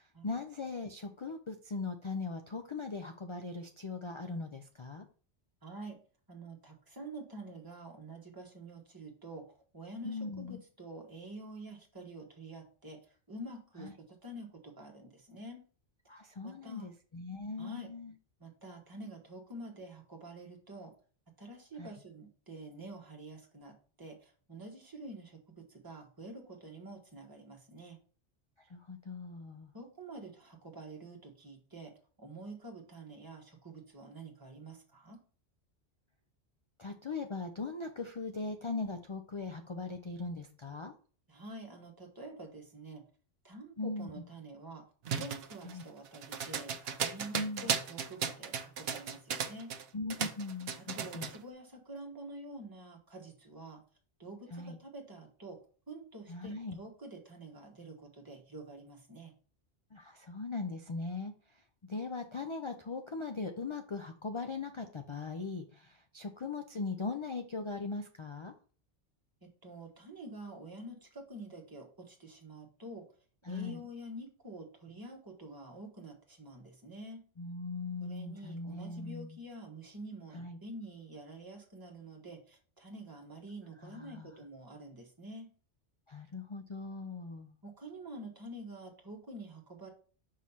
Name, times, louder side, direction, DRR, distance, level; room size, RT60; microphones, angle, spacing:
voice 1, 0.2-5.1 10.0-10.6 13.8-13.9 16.1-18.1 21.8-21.9 28.7-29.7 36.8-40.9 43.8-44.1 45.6-45.8 47.3-47.7 49.9-51.3 54.5-54.8 56.3-56.8 59.9-61.3 61.9-68.5 73.4-73.8 77.4-79.4 80.3-80.6 83.8-84.3 86.1-87.5, left 3 dB, 40° left, 5 dB, 0.4 m, -39 dB
voice 2, 5.6-6.0 6.3-15.6 16.4-16.9 17.6-17.9 18.4-20.9 21.4-28.0 29.7-31.9 32.2-35.2 41.3-43.0 43.4-44.8 45.2-49.7 50.7-53.8 54.2-55.6 55.9-59.3 69.4-73.0 73.5-77.2 78.0-85.5 87.6-89.9, right 2 dB, 20° right, 0 dB, 1.4 m, -48 dB
sound 1, 45.0-49.8 50.1-51.4, right 7 dB, 65° right, 0.9 m, -36 dB
5.7 x 3.2 x 5.6 m, 0.41 s
omnidirectional pair, 1.1 m